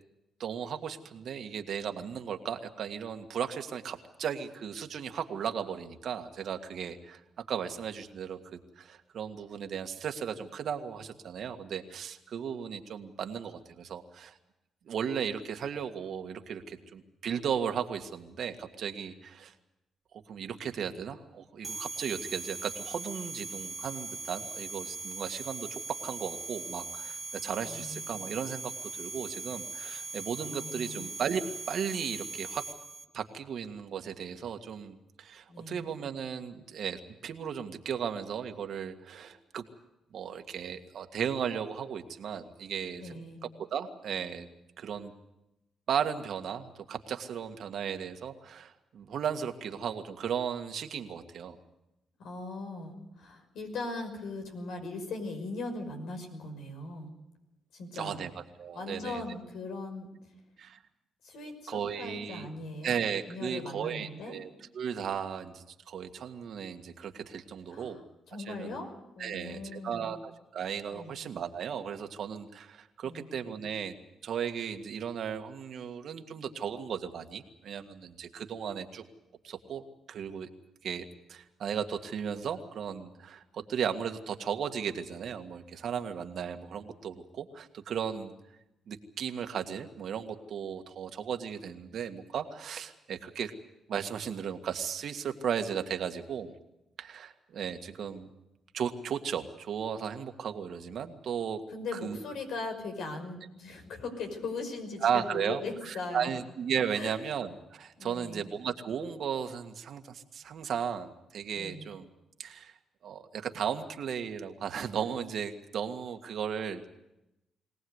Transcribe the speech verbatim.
너무 하고 싶은데 '이게 내가 맞는 걸까?' 약간 이런 불확실성이 갑자기 그 수준이 확 올라가 버리니까 제가 그게 아까 말씀해 주신 대로 그 그런 부분에 대한 스트레스가 좀 크다고 하셨잖아요. 근데 그 부분이 좀 맞는 것 같아요. 그래서 원래 이렇게 살려고 이렇게 이렇게 좀 빌드업을 하고 있었는데 갑자기 '어 그럼 이렇게 돼야 되나? 어 이거 갑자기 어떻게 해야 되지?' 약간 좀 허둥지둥하는 듯한 어 이거 뭔가 시간도 촉박한 것 같고 막 '내가 잘할 수 있을까?' 막 이런 생각도 들고 지금 예 모든 것들이 좀 빨리 빨리 이렇게 확 바뀌고 있는 것에 대해서 좀 어떻게 음. 보면은 예 피부로 좀 느껴가면서 이거를 급 뭐 이렇게 어 대응하려고 하고 있지만 이게 네. 생각보다 예 그런 빠른 변화 또 갑작스러운 변화에 대해서 음 혼란스럽기도 하고 좀 그런 시기인 것 같아요. 어. 일단 그 정말 일생의 인연을 만나신 거네요. 아 네 진짜 맞죠. 네네네. 완전 그런 스위치 타임즈 거의 아니에요? 예 그 인연을 거의 만났는데? 인제 둘 다 인제 저 거의 첫눈에 인제 그렇게 될 정도로 사실은 정말요? 네 제가 오. 사실 나이가 네. 훨씬 많아요. 그래서 저는 그렇기 때문에 저에게 인제 일어날 확률은 좀 더 적은 거죠 많이. 왜냐하면은 인제 그동안에 쭉 없었고 그리고 이게 나이가 더 들면서 그런 것들이 아무래도 더 적어지게 되잖아요. 뭐 이렇게 사람을 만날 뭐 그런 것도 그렇고 또 그런 느낌을 가질 뭐 이런 것도 더 적어지게 되는데 뭔가 예 그렇게 말씀하신 대로 뭔가 스윗 서프라이즈가 돼 가지고 예 지금 좋 좋죠. 좋아서 행복하고 이러지만 또 근데 그 목소리가 되게 안 그렇게 좋으신지 아 잘 그래요? 아니 모르겠어요. 이게 왜냐면 저는 인제 네. 뭔가 좋은 것은 상상 항상 되게 네. 좀 어 약간 다운 플레이라고 하나 너무 인제 너무 그거를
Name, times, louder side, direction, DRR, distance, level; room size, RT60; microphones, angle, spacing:
voice 1, 0.4-7.2 7.5-8.4 8.8-14.4 14.9-19.5 20.3-32.6 33.1-39.6 40.1-43.2 43.7-44.5 44.8-45.1 45.9-51.6 57.9-58.3 58.6-59.2 60.6-60.8 61.7-62.5 62.8-64.5 64.7-68.0 68.5-68.8 69.2-70.2 70.5-74.0 74.2-79.0 79.4-79.8 80.1-80.5 80.8-88.3 88.9-93.5 93.9-96.5 97.0-98.3 98.7-101.6 102.0-102.2 105.0-112.1 112.4-112.7 113.0-116.9, right 7 dB, 65° right, 6 dB, 1.9 m, -35 dB
sound 1, 21.6-33.1, right 3 dB, 25° right, 1.1 m, -40 dB
voice 2, 27.7-28.1 30.5-31.1 35.5-35.8 43.0-43.4 52.2-57.1 57.7-58.3 58.7-60.1 61.2-64.4 67.7-70.1 70.9-71.2 73.0-73.3 101.7-106.3 106.9-107.2 108.0-108.5 111.5-111.9, left 3 dB, 80° left, 5 dB, 5.8 m, -39 dB
24.0 x 18.0 x 8.1 m, 0.90 s
cardioid pair, 80°, 0 cm